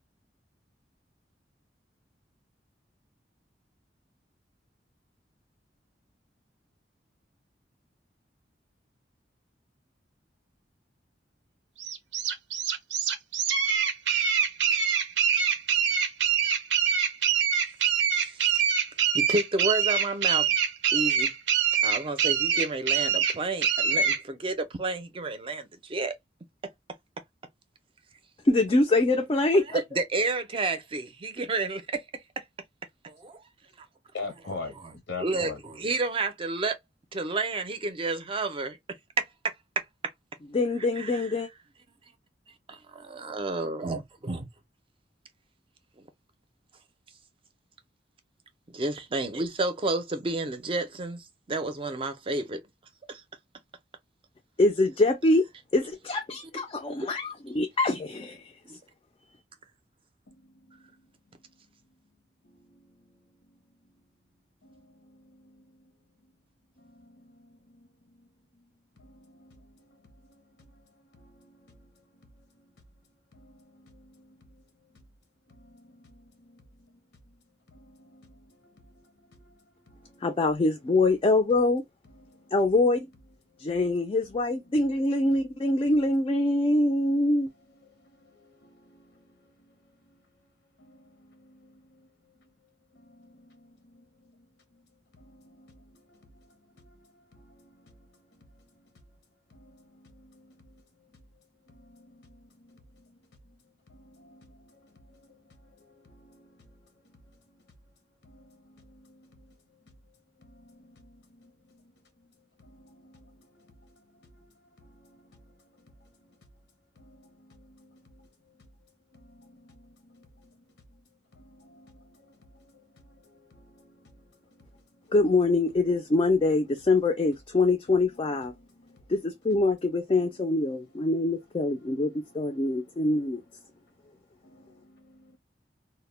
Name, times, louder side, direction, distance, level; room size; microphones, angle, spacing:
sound 1, 11.8-24.2, right 7 dB, 80° right, 0.5 m, -25 dB
voice 1, 19.1-20.5 20.9-21.3 21.8-26.1 29.7-32.2 33.0-33.4 33.8-33.9 35.2-36.8 37.1-38.8 39.2-39.8 41.0-41.3 42.7-44.5 46.0-46.1 48.7-52.6 53.1-53.2 58.7-58.8, right 3 dB, 30° right, 0.5 m, -31 dB
voice 2, 28.4-29.8 40.5-41.5 54.6-55.5 55.7-58.5 80.2-81.8 82.5-83.1 83.6-87.5 125.1-128.5 129.1-133.4, left 2 dB, 30° left, 0.3 m, -24 dB
voice 3, 34.1-35.6 60.3-60.9 62.4-62.9 64.6-65.7 66.8-67.9 69.0-71.9 72.6-72.7 73.3-74.6 75.5-76.6 77.7-79.6 79.9-80.3 82.2-82.5 86.7-86.9 87.9-89.7 90.1-90.2 90.8-92.1 92.9-94.0 95.1-98.1 98.4-98.5 99.5-100.8 101.7-103.0 103.9-106.7 107.3-107.4 108.2-109.5 110.4-111.8 112.6-114.5 114.8-116.4 117.0-118.3 119.1-120.5 121.3-124.7 124.9-125.1 128.8-129.0 132.5-132.7 134.4-135.4, left 3 dB, 80° left, 0.7 m, -49 dB
2.1 x 2.1 x 3.1 m
head